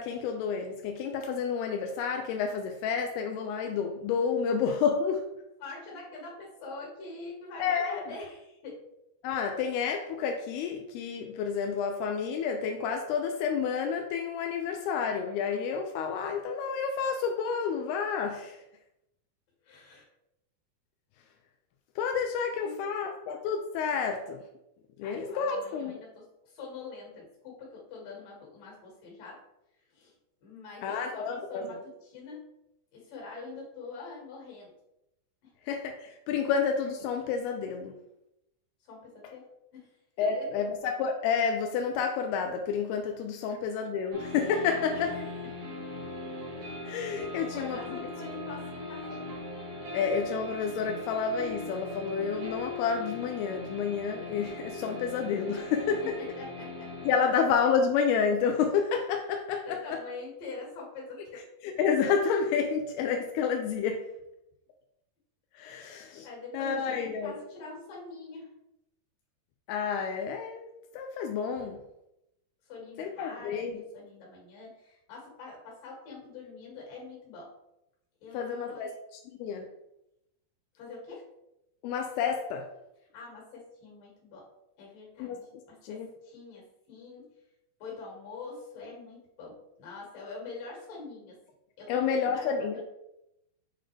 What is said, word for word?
quem que eu dou eles? Quem, quem tá fazendo um aniversário, quem vai fazer festa, eu vou lá e dou. Dou o meu bolo. Sorte daquela pessoa que vai é. Ah, tem época aqui que, por exemplo, a família tem quase toda semana tem um aniversário. E aí eu falo, ah, então não, eu faço o bolo, vá. Pode deixar que eu faço, tá tudo certo. Eles Ai, gostam. Eu ainda tô sonolenta, desculpa que eu tô dando uma, umas bocejadas. Mas ah, eu tô na matutina, esse horário eu ainda tô ai, morrendo. Por enquanto é tudo só um pesadelo. Só um pesadelo? É, é, você, é, você não tá acordada, por enquanto é tudo só um pesadelo. eu, tinha uma, é, eu tinha uma professora que falava isso, ela falou, eu não acordo de manhã, de manhã é só um pesadelo. E ela dava aula de manhã, então... A manhã inteira é só um pesadelo. Exatamente, era isso que ela dizia. Aí depois Ai, eu posso tirar um soninho. Ah, é, faz bom. Soninho da tarde, soninho da manhã. Nossa, passar o tempo dormindo é muito bom. Eu Fazer uma cestinha. Fazer o quê? Uma cesta. Ah, uma cestinha, muito bom. É verdade. Uma cestinha, uma cestinha assim, depois do almoço, é muito bom. Nossa, é o melhor soninho, assim. Eu é o melhor soninho.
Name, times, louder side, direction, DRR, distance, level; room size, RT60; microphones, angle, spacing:
voice 1, 0.0-5.3 7.6-8.2 9.2-18.6 22.0-24.4 25.0-26.0 30.8-31.8 35.7-38.0 40.2-45.1 46.6-48.1 49.9-56.1 57.0-60.0 61.6-64.0 65.5-66.3 66.5-67.3 69.7-71.8 73.0-73.8 78.3-78.9 79.3-79.7 81.8-82.7 85.2-85.4 85.8-86.1 91.9-92.8, left 6 dB, 90° left, 4 dB, 2.5 m, -30 dB
voice 2, 5.6-8.8 19.6-20.1 22.4-22.8 25.0-29.4 29.9-30.1 30.4-32.4 32.9-34.7 35.4-35.5 38.8-40.6 44.6-45.3 47.2-49.2 56.0-56.9 59.6-61.4 66.2-68.5 72.6-77.5 78.2-78.9 80.8-81.3 83.1-84.5 84.8-85.3 85.7-87.3 87.8-91.4 91.8-92.8, left 3 dB, 65° left, -2 dB, 3.4 m, -44 dB
sound 1, 44.1-57.2, left 2 dB, 45° right, 2.0 m, -39 dB
7.5 x 3.9 x 3.3 m, 0.85 s
omnidirectional pair, 4.4 m